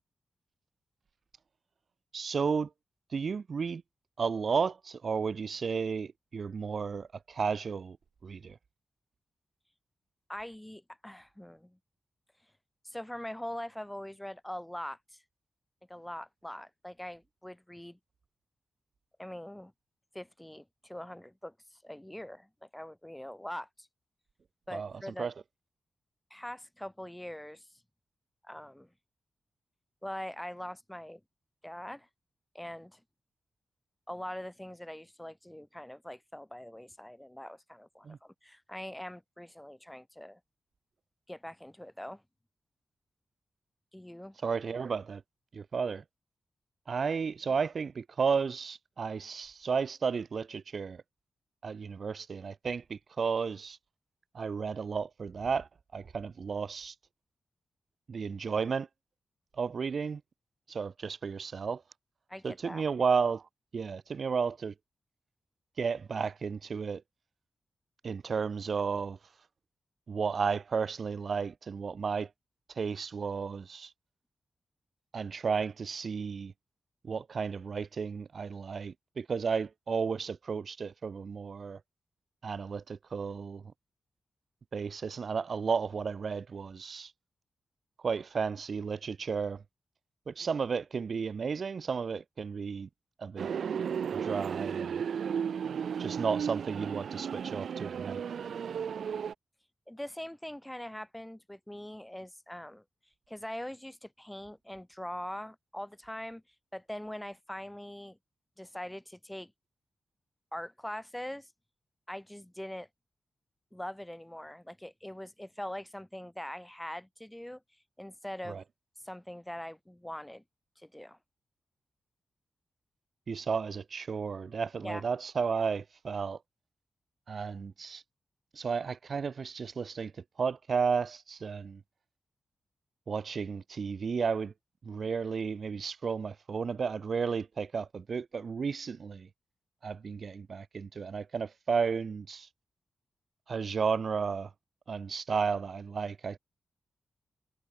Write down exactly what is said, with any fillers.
So, do you read a lot, or would you say you're more a casual reader? I hmm. So for my whole life, I've always read a lot, like a lot, lot. Like I would read, I mean, fifty to one hundred books a year. Like I would read a lot. But Wow, that's for the impressive. past couple years, um, well, I, I lost my dad, and a lot of the things that I used to like to do kind of like fell by the wayside, and that was kind of one of them. I am recently trying to get back into it though. Do you? Sorry to hear about that, your father. I so I think because I s- so I studied literature at university, and I think because I read a lot for that, I kind of lost the enjoyment of reading, sort of just for yourself. I So it get took me that. a while, yeah, it took me a while to get back into it in terms of what I personally liked and what my taste was, and trying to see what kind of writing I liked because I always approached it from a more analytical basis, and a a lot of what I read was quite fancy literature, which some of it can be amazing, some of it can be a bit dry and just not something you'd want to switch off to at night. The same thing kind of happened with me is um because I always used to paint and draw all the time, but then when I finally decided to take art classes, I just didn't love it anymore. Like it, it was, it felt like something that I had to do instead of Right. something that I wanted to do. You saw it as a chore, definitely. Yeah. That's how I felt. And so I, I kind of was just listening to podcasts and watching T V. I would rarely maybe scroll my phone a bit. I'd rarely pick up a book, but recently I've been getting back into it, and I kind of found a genre and style that I like. I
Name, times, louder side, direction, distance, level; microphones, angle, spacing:
voice 1, 2.1-2.7 3.1-3.8 4.2-8.0 8.2-8.6 24.7-24.9 25.2-25.3 38.0-38.2 44.4-45.2 45.5-46.0 46.9-51.0 51.6-53.8 54.3-56.9 58.1-58.9 59.6-60.2 60.7-61.8 62.4-64.7 65.8-67.0 68.0-69.2 70.1-72.3 72.8-73.9 75.1-76.5 77.0-81.8 82.4-83.7 84.7-87.1 88.0-89.6 90.3-92.9 93.2-93.5 94.1-95.0 96.0-98.2 118.5-118.6 123.3-126.4 127.3-128.0 128.5-130.1 130.4-131.8 133.1-134.5 134.8-139.3 139.8-142.5 143.5-144.5 144.9-146.4, right 5 dB, 50° right, 0.5 m, -33 dB
voice 2, 10.3-11.8 12.8-15.2 15.9-18.0 19.2-19.7 20.1-21.5 21.8-23.9 24.7-25.3 26.3-27.7 28.4-28.9 30.0-31.2 31.6-32.1 32.5-33.0 34.1-40.4 41.3-42.2 43.9-44.4 62.3-62.8 99.9-102.8 103.3-106.4 106.7-108.2 108.6-109.5 110.5-111.5 112.1-112.9 113.7-117.6 118.0-118.6 119.0-120.4 120.8-121.2 124.8-125.0, left 1 dB, 5° left, 4.7 m, -42 dB
sound 1, 93.4-99.3, right 7 dB, 75° right, 2.2 m, -34 dB
wide cardioid pair, 170°, 0 cm